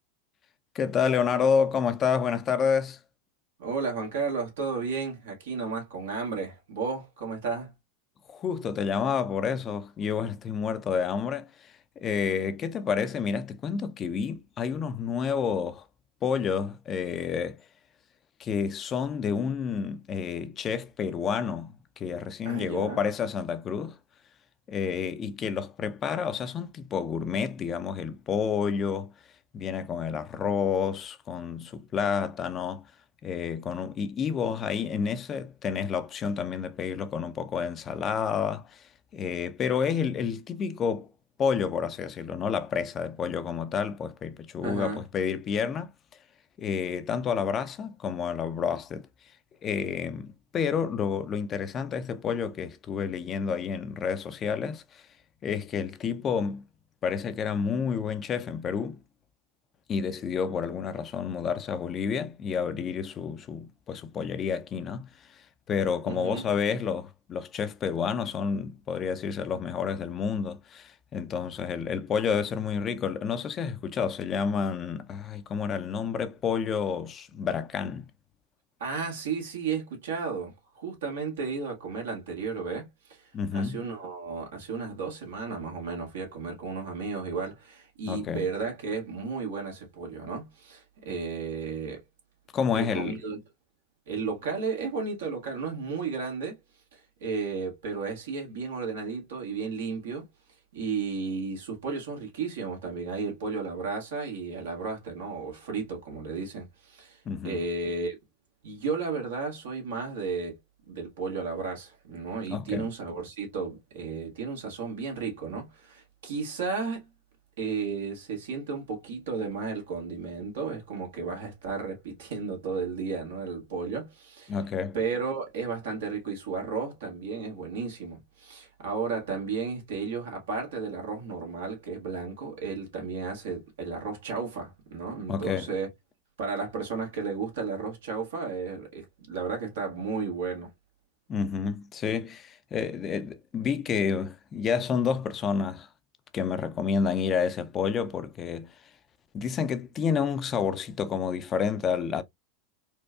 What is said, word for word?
¿Qué tal, Leonardo? ¿Cómo estás? Buenas tardes. Hola Juan Carlos, ¿todo bien? Aquí nomás con hambre. ¿Vos cómo estás? Justo te llamaba por eso. Yo igual estoy muerto de hambre. Eh, ¿qué te parece? Mira, te cuento que vi, hay unos nuevos pollos eh, que son de un eh, chef peruano que recién Ah, llegó, ya. parece a Santa Cruz. Eh, y que los prepara, o sea, son tipo gourmet, digamos, el pollo, viene con el arroz, con su plátano, eh, con un- y, y vos ahí en ese tenés la opción también de pedirlo con un poco de ensalada, eh, pero es el, el típico pollo, por así decirlo, no la presa de pollo como tal, puedes pedir pechuga, puedes Ajá. pedir pierna eh, tanto a la brasa como a la broasted. Eh, pero lo, lo interesante de este pollo que estuve leyendo ahí en redes sociales es que el tipo parece que era muy buen chef en Perú y decidió por alguna razón mudarse a Bolivia y abrir su, su, pues, su pollería aquí, ¿no? Pero como vos Ujú. sabés, los, los chefs peruanos son, podría decirse, los mejores del mundo. Entonces, el, el pollo debe ser muy rico. No sé si has escuchado, se llaman, ay, ¿cómo era el nombre? Pollos Bracán. Ah, sí, sí, he escuchado. Justamente he ido a comer la anterior vez. Hace Ujú. uno, hace unas dos semanas más o menos fui a comer con unos amigos igual. Y Ok. verdad que es muy bueno ese pollo, ¿no? Eh, ¿Cómo es he el...? comido. El local es, es bonito el local, no es muy grande. Eh, pero es, sí es bien ordenadito y bien limpio. Y sus pollos son riquísimos también. Hay el pollo a la brasa y a la broster, ¿no? O frito, como le dicen. Ujú. Eh, y yo la verdad soy más de, del pollo a la brasa, ¿no? Y Ok. tiene un saborcito, eh, tiene un sazón bien rico, ¿no? Quizás eh, se siente un poquito de más el condimento, es como que vas a estar repitiendo todo el día, ¿no? El pollo, Ok. pero es bastante rico y su arroz también es buenísimo. Ahora también este, ellos, aparte del arroz normal, que es blanco, él también hace el arroz chaufa, ¿no? Ok. Entonces, para las personas que les gusta el arroz chaufa, eh, eh, la verdad que está muy bueno. Ujú, sí, Eh, de- vi que ya son dos personas que me recomiendan ir a ese pollo porque dicen que tiene un saborcito como diferente al,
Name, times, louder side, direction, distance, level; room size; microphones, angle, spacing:
voice 1, 0.7-3.0 8.3-11.5 12.0-15.8 16.2-17.6 18.4-21.7 22.0-24.0 24.7-29.1 29.5-32.8 33.2-38.8 39.1-41.1 41.4-45.9 46.6-49.1 49.6-54.8 55.4-56.6 57.0-59.0 59.9-65.1 65.7-78.0 83.3-83.8 88.1-88.5 92.5-93.2 107.3-107.6 112.5-112.8 124.5-125.0 135.3-135.7 141.3-145.9 146.3-148.7 149.3-152.2, left 6 dB, 35° left, 0.5 m, -29 dB
voice 2, 3.6-7.7 22.4-23.0 44.6-45.0 66.1-66.5 78.8-83.3 83.5-92.0 92.7-93.4 94.1-96.6 96.9-100.3 100.7-108.2 108.6-110.6 110.9-117.1 117.6-124.5 124.9-135.9 136.4-140.7, right 5 dB, 80° right, 1.6 m, -33 dB
4.4 x 2.2 x 2.3 m
hypercardioid pair, 95°, 0 cm